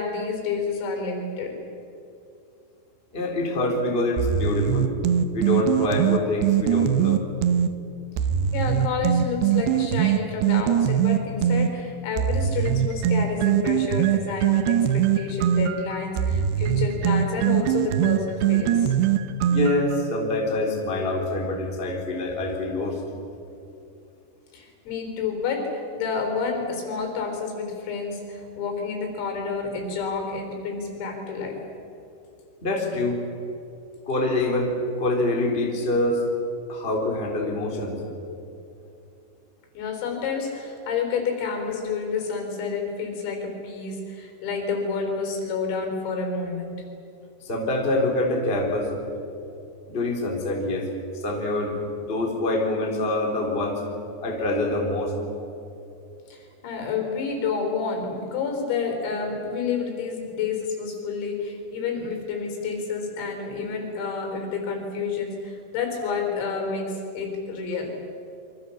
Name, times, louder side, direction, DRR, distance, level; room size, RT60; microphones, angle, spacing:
voice 1, 0.0-1.6 8.5-18.9 24.5-31.6 39.7-46.7 56.3-68.0, left 5 dB, 80° left, 3 dB, 6.9 m, -29 dB
voice 2, 3.1-4.9 5.3-7.3 19.5-23.0 32.6-33.2 34.1-36.2 36.7-38.0 47.4-48.9 49.9-50.9 51.1-53.8 54.2-55.1, left 2 dB, 15° left, 0 dB, 3.0 m, -25 dB
sound 1, 4.2-7.7 8.2-11.7 12.2-20.0, right 9 dB, 75° right, 2.5 m, -22 dB
27.5 x 24.5 x 7.2 m, 2.7 s
omnidirectional pair, 5.9 m